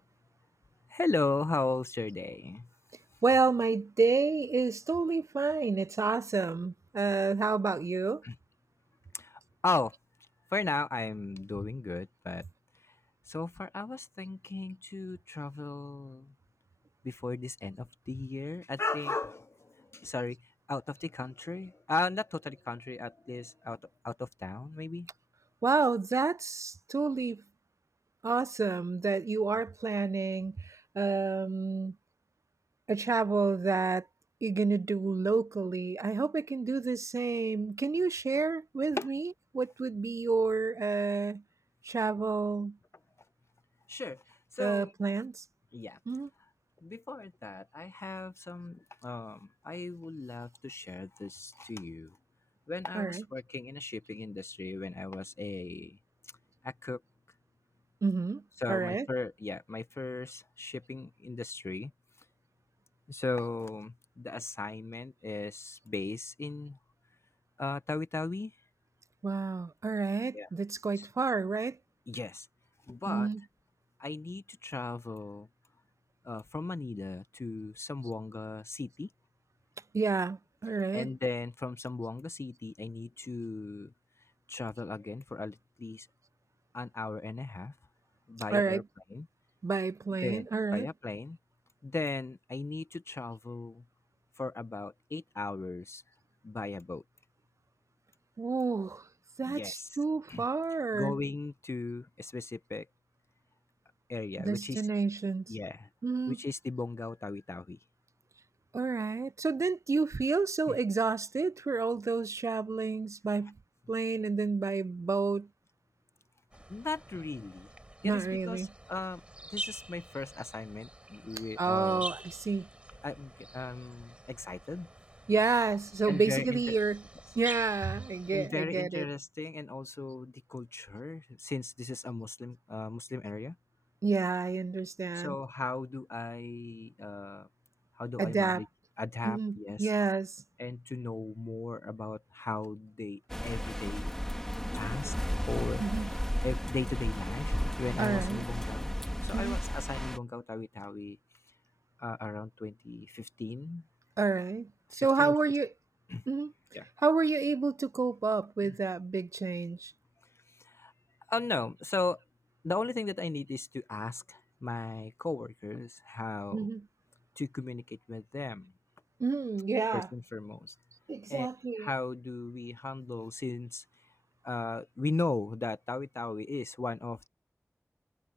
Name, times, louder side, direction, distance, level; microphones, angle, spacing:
voice 1, 0.9-2.7 8.2-8.3 9.1-9.9 10.5-12.4 12.9-13.0 13.3-16.3 17.0-20.4 20.7-23.8 24.0-25.1 38.9-39.1 43.9-44.9 45.7-46.0 46.8-52.2 52.7-56.0 56.6-57.0 58.6-61.9 63.1-66.8 67.6-68.5 70.3-70.5 70.9-71.1 72.1-72.5 72.9-73.3 74.0-75.5 76.2-79.1 80.9-83.9 84.5-86.1 86.7-87.7 88.3-88.8 89.1-89.3 90.2-90.5 90.7-91.4 91.8-93.8 94.4-96.0 96.4-97.0 99.4-99.9 100.3-100.4 100.9-102.9 104.1-104.8 105.5-105.9 106.3-107.8 110.7-110.8 116.7-117.7 118.0-119.2 119.5-122.0 123.0-124.9 126.1-126.8 128.3-133.6 135.1-137.5 138.0-138.7 139.0-139.9 140.6-144.2 144.7-145.2 145.4-145.8 146.4-148.9 149.2-151.2 152.0-153.8 154.9-155.3 156.1-156.2 156.7-156.8 158.6-158.8 160.5-160.9 161.3-162.2 162.6-166.7 167.4-168.7 169.9-170.7 171.3-171.5 171.8-173.8 174.4-177.3, left 3 dB, 55° left, 0.6 m, -37 dB
voice 2, 3.2-8.2 25.6-27.4 28.2-32.0 32.9-34.1 34.4-41.4 41.8-42.8 44.6-45.4 46.1-46.3 52.9-53.2 58.0-58.4 58.7-59.1 69.2-71.8 73.1-73.4 79.9-81.1 88.5-88.8 89.6-90.9 98.4-99.1 99.4-101.2 104.4-105.6 106.0-106.4 108.7-113.5 113.9-115.5 118.0-118.7 121.6-122.7 125.3-127.0 127.4-129.1 134.0-135.4 138.2-138.6 139.2-140.4 145.8-146.1 148.0-148.4 149.3-149.6 154.2-155.7 156.3-156.5 157.0-159.9 166.5-166.8 169.2-170.1 171.1-171.9, right 4 dB, 65° right, 0.4 m, -30 dB
sound 1, 116.5-128.5, right 1 dB, 20° right, 4.4 m, -46 dB
sound 2, 143.3-150.2, equal, 10° left, 2.4 m, -34 dB
wide cardioid pair, 65°, 5 cm